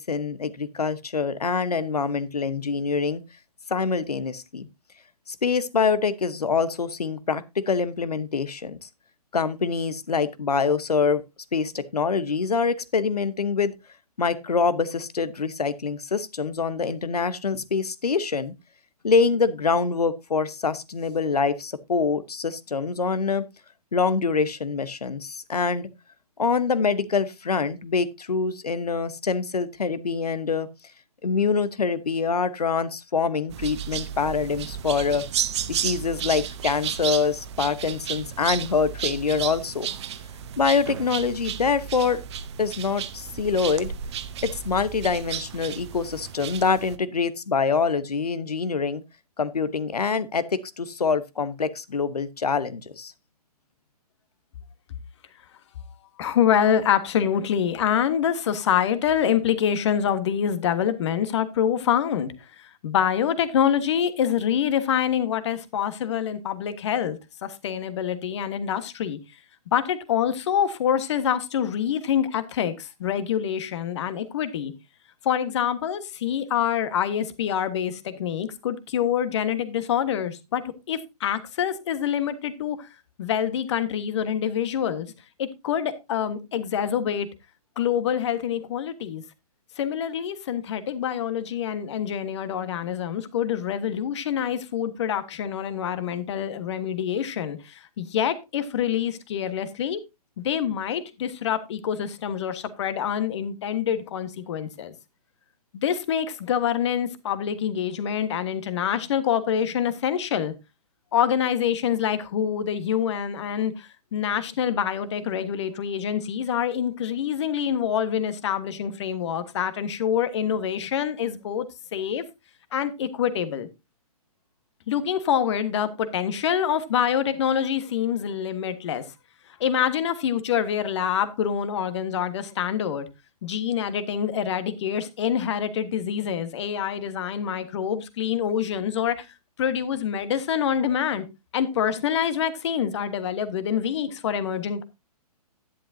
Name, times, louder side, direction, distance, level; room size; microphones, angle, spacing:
voice 1, 0.0-3.2 3.7-4.7 5.3-8.9 9.3-11.2 11.5-13.7 14.2-18.5 19.0-23.4 23.9-25.9 26.4-30.7 31.2-35.2 35.7-39.9 40.6-42.2 42.6-43.9 44.4-49.0 49.4-53.1, left 5 dB, 75° left, 1.1 m, -25 dB
sound 1, 33.5-47.0, right 9 dB, 45° right, 0.9 m, -33 dB
voice 2, 56.2-69.2 69.7-74.7 75.2-82.9 83.2-85.1 85.4-87.3 87.8-89.2 89.8-100.0 100.4-104.9 105.7-110.5 111.1-121.7 121.9-122.2 122.7-123.7 124.9-129.0 129.6-133.1 133.4-139.2 139.6-141.2 141.5-144.8, left 9 dB, 45° left, 1.4 m, -26 dB
11.0 x 10.5 x 2.7 m
figure-of-eight pair, 130°, 20 cm